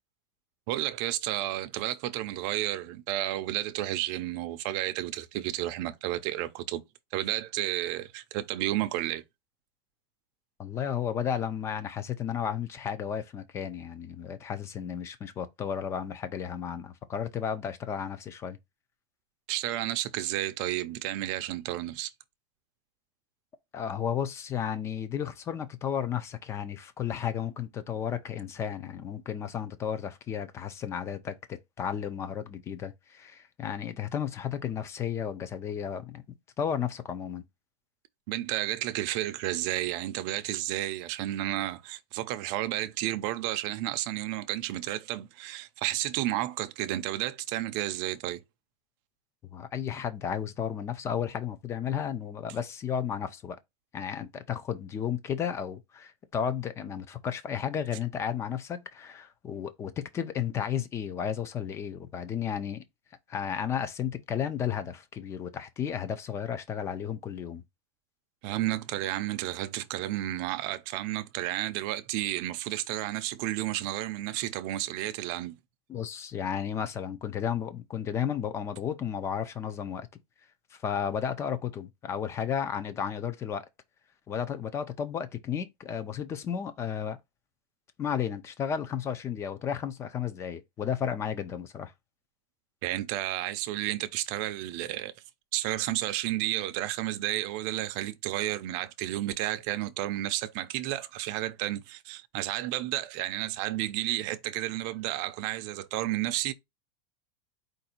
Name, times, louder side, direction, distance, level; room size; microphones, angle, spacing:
voice 1, 0.7-6.8 7.1-9.2 19.5-22.1 38.3-48.4 68.4-75.6 92.8-95.1 95.5-106.5, right 15 dB, 45° right, 0.5 m, -32 dB
voice 2, 10.6-18.6 23.7-36.2 36.6-37.4 49.5-53.6 53.9-62.8 63.3-67.6 75.9-80.1 80.7-83.7 84.3-87.2 88.0-91.9, left 8 dB, 20° left, 0.5 m, -33 dB
4.7 x 2.6 x 4.3 m
supercardioid pair, 160°, 15 cm